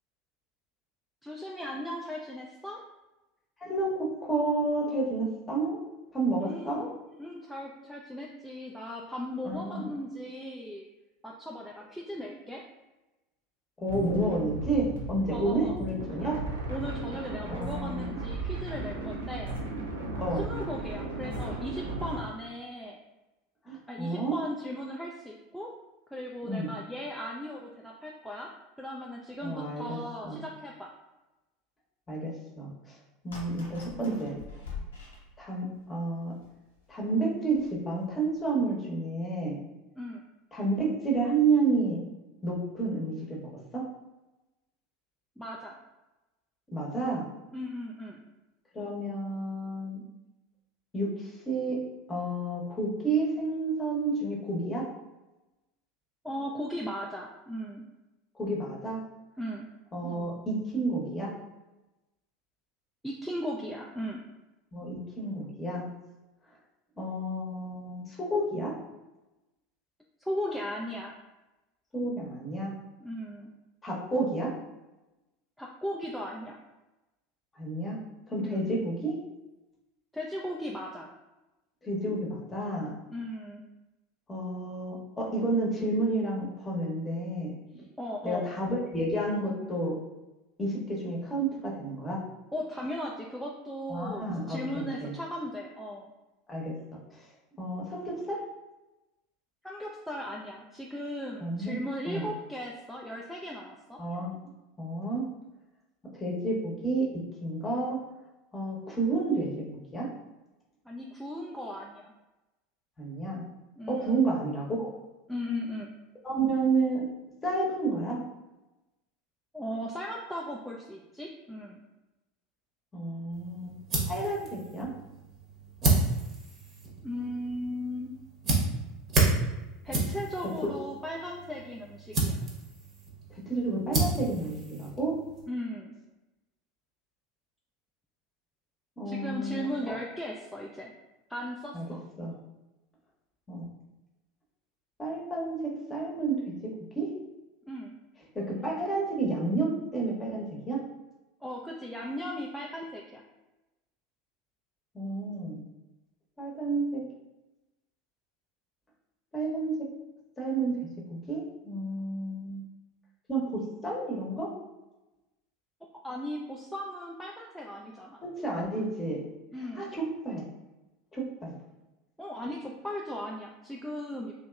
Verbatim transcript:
두수미 안녕 잘 지냈어? 헬로 코코 잘 지냈어? 밥 응, 먹었어? 응, 잘, 잘 지냈지. 나 밥 뭐 아, 먹었는지 맞춰봐. 내가 퀴즈 낼게. 오, 뭐 먹었는지? 언제? 어, 어, 오늘? 어. 오늘 저녁? 오늘 저녁에 내가 뭐 먹었는지 퀴즈를 낼 건데, 어, 스무고개야. 그래서 이십 번 안에, 아, 이십 번 어, 질문을 할 수 있고, 그리고 응, 내가 예, 아니오로 대답할 거야. 그러면은 어, 지금부터 알겠어. 시작해봐. 알겠어. 음, 일단 첫 번째. 단, 어, 단백질, 지방, 탄수화물 중에 응. 단백질의 함량이 높은 음식을 먹었어? 맞아. 맞아? 응, 응, 응. 그러면 육식, 어, 고기, 생선 중에 고기야? 어, 고기 맞아. 응, 고기 맞아? 응. 어, 익힌 고기야? 익힌 고기야. 응. 어, 익힌 고기야? 어, 소고기야? 소고기 아니야. 소고기 아니야? 음, 닭고기야? 닭고기도 아니야. 아니야? 그럼 음, 돼지고기? 돼지고기 맞아. 돼지고기 맞아? 음, 어, 어, 이거는 질문이랑 번외인데, 어, 내가 어. 답을 얘기하는 것도 스무 개 중에 카운트가 되는 거야? 어, 당연하지. 그것도 아, 오케이, 질문에서 오케이. 차감돼. 어. 알겠어. 어, 삼겹살? 삼겹살 아니야. 지금 아니야? 질문 어, 일곱 개 했어? 열세 개 남았어? 어, 어, 돼지고기 익힌 거, 어, 구운 돼지고기야? 아니, 구운 거 아니야. 아니야? 어, 구운 음, 거 아니라고? 음, 음, 음. 그러면은 삶은 거야? 어, 삶았다고 볼 수 있지? 음. 어, 빨간색이야? 음, 대체, 대체적으로 빨간색인 음식이야. 대체적으로 빨간색인 음식이라고? 음. 지금 어, 질문 어, 열 개 했어, 이제. 반 썼어. 알겠어. 어, 빨간색 삶은 돼지고기? 응. 야, 그 빨간색이 양념 때문에 빨간색이야? 어, 그치. 양념이 빨간색이야. 어, 빨간색, 빨간색 삶은 돼지고기? 음, 그냥 보쌈? 이런 거? 어, 아니, 보쌈은 빨간색 아니잖아. 그렇지, 아니지. 아, 응. 족발, 족발. 어, 아니, 족발도 아니야. 지금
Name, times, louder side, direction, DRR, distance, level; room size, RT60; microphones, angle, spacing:
voice 1, 1.2-2.8 6.4-6.9 7.2-10.9 11.2-12.6 15.3-15.7 16.7-19.6 20.4-23.0 23.9-25.7 26.1-28.5 28.8-30.9 40.0-40.2 45.4-45.8 47.5-48.2 56.2-57.8 59.4-59.7 63.0-64.2 70.2-71.1 73.0-73.5 75.6-76.6 78.4-78.7 80.1-81.1 83.1-83.6 88.0-88.5 92.5-96.1 99.6-104.0 110.8-112.1 113.8-114.2 115.3-115.9 119.5-121.8 127.0-128.1 129.8-132.5 135.5-136.0 139.1-140.9 141.3-142.0 147.6-148.0 151.4-153.2 166.0-168.2 169.5-170.0 172.2-174.3, equal, ahead, -3 dB, 0.3 m, -37 dB
voice 2, 3.6-5.8 6.1-6.9 9.4-9.8 13.8-16.3 17.5-18.1 20.2-20.5 23.6-24.4 26.5-26.7 29.4-30.0 30.2-30.4 32.1-33.0 33.2-34.4 35.4-36.3 36.9-37.6 37.8-39.6 40.5-42.0 42.4-43.4 43.7-43.8 46.7-47.2 48.7-50.0 50.9-51.8 52.1-54.8 58.3-59.0 59.9-61.3 64.7-65.8 67.0-68.7 71.9-72.7 73.8-74.5 77.6-78.0 78.3-79.1 81.8-82.9 84.3-87.8 88.2-90.0 90.6-92.2 93.9-95.1 96.5-96.7 97.1-97.2 97.6-98.4 101.4-101.8 102.1-102.3 104.0-104.4 104.8-105.2 106.1-107.1 107.4-108.0 108.5-109.6 109.9-110.1 113.0-113.4 113.9-114.9 116.2-117.0 117.4-118.2 122.9-123.7 124.1-124.9 130.6-130.7 133.3-135.1 139.0-140.0 141.7-141.8 142.2-142.3 143.5-143.7 145.0-145.6 145.9-146.5 146.9-147.1 148.3-150.8 154.9-155.6 156.4-157.0 159.3-159.7 160.4-160.7 161.1-162.6 163.3-164.5 168.2-169.2 169.7-170.4 171.1-171.6, right 2 dB, 20° left, -3 dB, 0.9 m, -30 dB
sound 1, 13.9-22.2, right 2 dB, 80° right, 0.5 m, -36 dB
sound 2, 33.3-35.8 36.4-36.5 36.8-36.9 37.5-37.8 38.2-38.4, left 4 dB, 75° left, 0.7 m, -43 dB
sound 3, 123.3-135.4, right 2 dB, 35° right, 0.8 m, -31 dB
2.9 x 2.7 x 2.3 m, 1.0 s
figure-of-eight pair, 80°, 0 cm